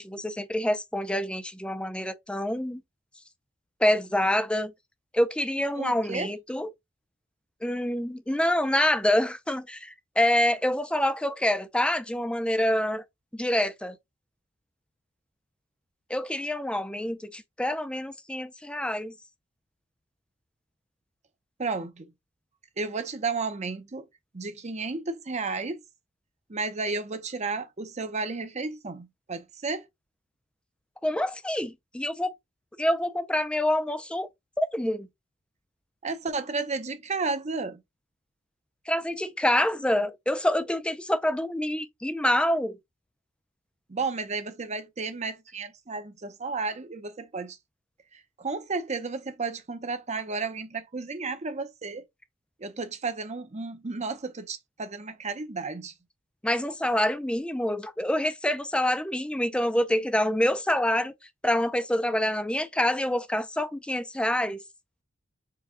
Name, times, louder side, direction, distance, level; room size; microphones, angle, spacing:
voice 1, 0.0-2.8 3.8-4.7 5.1-6.7 7.6-13.0 13.3-14.0 16.1-19.1 31.0-32.3 32.8-34.3 34.6-35.1 38.9-42.8 56.4-61.1 61.4-64.6, left 1 dB, 5° left, 0.4 m, -26 dB
voice 2, 5.8-6.3 21.6-22.1 22.8-24.1 24.3-25.8 26.5-29.9 36.0-37.8 43.9-47.6 48.1-52.0 52.6-55.9, right 4 dB, 35° right, 0.7 m, -33 dB
4.6 x 2.3 x 3.6 m
head